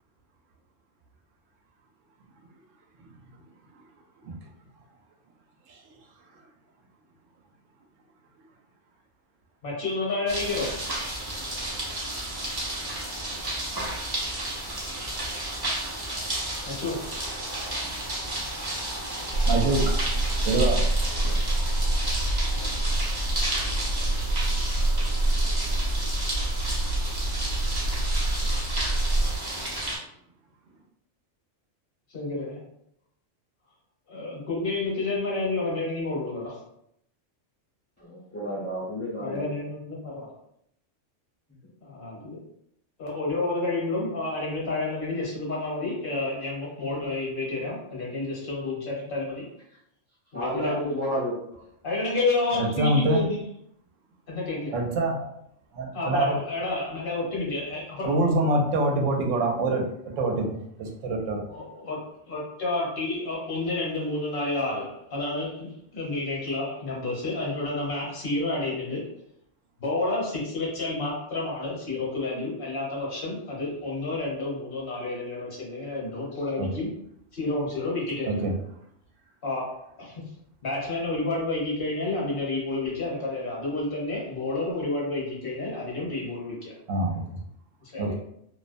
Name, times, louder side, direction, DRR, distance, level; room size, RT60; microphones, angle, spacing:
voice 1, 9.6-10.8 16.7-17.1 19.2-19.3 32.1-32.6 34.1-36.6 39.2-40.3 41.8-42.4 43.0-49.4 50.3-50.8 51.8-53.4 54.3-54.8 55.9-58.1 61.5-65.7 65.9-69.1 69.8-76.9 77.3-78.4 79.4-80.2 80.6-86.8 87.8-88.1, left 2 dB, 50° left, -5 dB, 1.0 m, -30 dB
sound 1, 10.3-30.0, right 1 dB, 35° right, 0.3 m, -32 dB
sound 2, 19.3-29.4, right 1 dB, 75° left, 0.9 m, -26 dB
voice 2, 19.5-19.9 20.4-20.9 52.5-53.2 54.7-55.3 55.7-56.4 58.0-61.4 76.6-76.7 78.3-78.5 86.9-87.1 88.0-88.2, right 2 dB, 75° right, 1 dB, 0.9 m, -25 dB
voice 3, 38.0-39.4 50.3-51.6, equal, 15° left, -8 dB, 0.7 m, -31 dB
2.4 x 2.1 x 2.5 m, 0.73 s
omnidirectional pair, 1.3 m